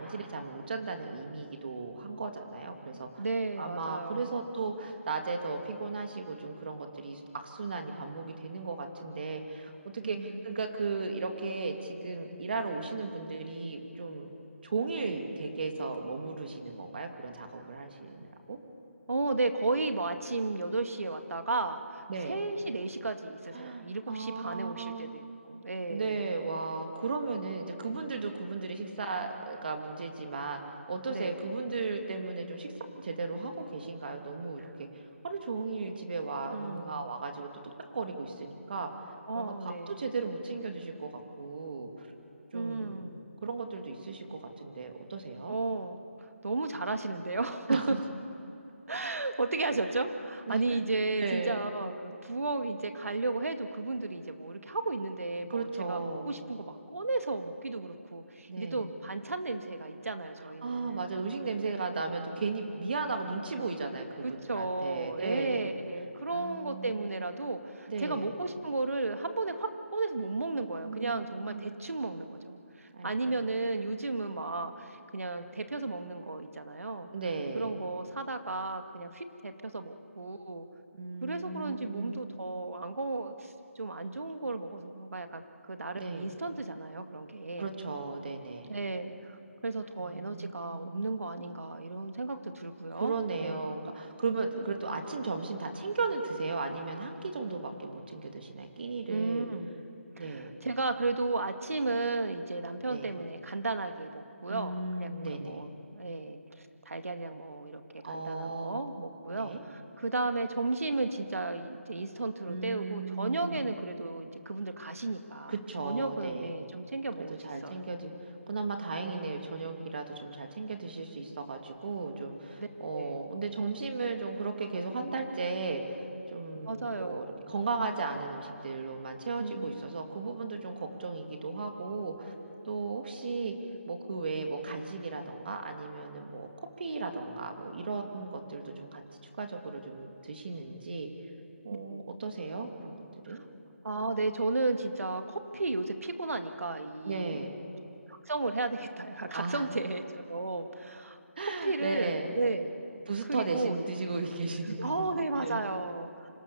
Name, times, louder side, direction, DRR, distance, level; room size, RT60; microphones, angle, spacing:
voice 1, 0.0-3.2 3.6-14.3 14.6-18.6 22.1-22.4 23.5-25.1 25.9-34.9 35.2-37.5 37.9-38.9 39.3-41.1 41.4-42.1 42.5-45.6 47.7-48.0 49.8-50.0 50.5-50.8 51.1-51.7 55.5-56.4 58.5-58.9 60.6-65.7 66.3-67.0 67.9-68.4 70.8-71.7 72.9-73.5 77.1-77.7 80.9-82.2 85.9-86.3 87.6-88.7 89.9-90.9 92.9-99.5 100.2-100.5 102.8-103.1 104.5-105.6 108.0-108.8 109.3-109.6 112.4-113.7 115.5-116.5 117.4-118.1 118.5-126.0 126.3-132.3 132.7-133.5 133.9-141.1 141.6-143.0 143.2-143.4 147.0-147.6 149.3-149.7 151.4-152.3 153.1-155.1 155.4-155.6, right 4 dB, 45° right, 4 dB, 2.7 m, -36 dB
voice 2, 2.9-4.3 10.0-10.4 19.1-26.3 31.1-31.4 36.5-37.1 39.3-40.0 42.5-43.2 45.5-46.0 46.4-48.0 48.9-61.2 64.2-77.1 77.5-80.7 81.2-87.7 88.7-89.4 89.6-93.8 99.1-99.7 100.2-115.5 115.8-117.3 117.6-117.9 119.0-119.3 122.6-123.2 126.7-127.2 129.4-129.8 141.9-142.0 143.3-143.4 143.8-147.4 148.1-151.2 151.6-152.7 153.3-153.9 154.7-156.3, right 3 dB, 85° right, 7 dB, 2.1 m, -34 dB
30.0 x 26.0 x 7.0 m, 2.8 s
hypercardioid pair, 170°, 7 cm